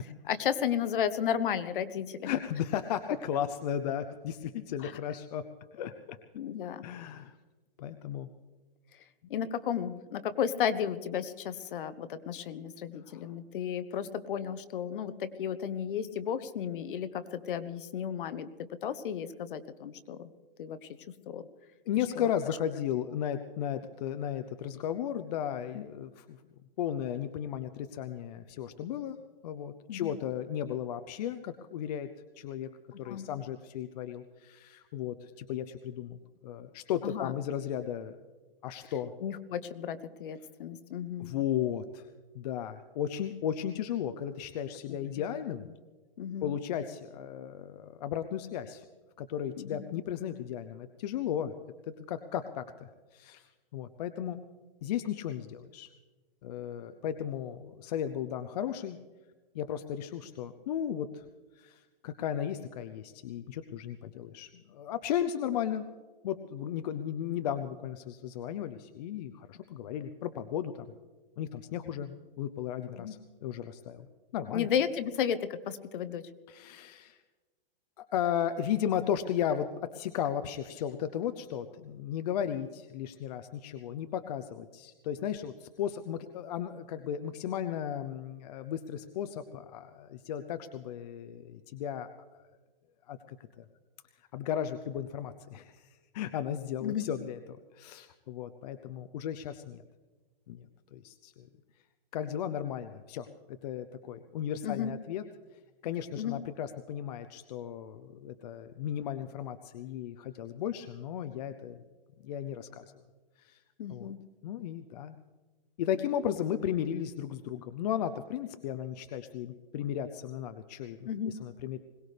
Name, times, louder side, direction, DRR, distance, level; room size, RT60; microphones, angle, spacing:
voice 1, 0.3-2.3 4.8-4.9 6.3-6.9 9.3-20.3 20.6-20.9 21.3-21.5 22.1-22.3 25.7-25.8 29.9-30.2 33.0-33.3 37.0-37.3 39.2-41.3 46.2-46.6 49.6-49.8 73.0-73.1 74.5-76.2 96.8-97.1 104.6-104.9 106.2-106.4 113.8-114.2 121.0-121.3, left 8 dB, 60° left, 13 dB, 1.1 m, -33 dB
voice 2, 2.2-5.5 5.7-6.2 6.8-7.3 7.8-8.3 9.2-9.3 13.1-13.2 21.9-26.4 26.8-29.2 29.4-32.1 32.4-32.7 33.0-36.2 36.4-38.2 38.6-39.1 41.2-42.1 42.3-45.7 46.4-48.8 49.2-51.5 51.9-54.4 54.8-55.9 56.4-59.0 59.5-61.2 61.6-65.9 66.2-70.9 71.4-74.1 74.3-74.7 76.5-77.2 78.0-92.4 93.1-93.6 94.3-95.9 96.1-99.8 100.5-100.7 100.9-101.5 102.1-105.2 105.8-111.8 112.2-112.9 113.4-113.6 113.9-114.1 114.4-115.2 115.8-121.8, left 9 dB, 40° left, 10 dB, 0.7 m, -35 dB
21.5 x 19.0 x 3.3 m, 1.3 s
hypercardioid pair, 155°, 30 cm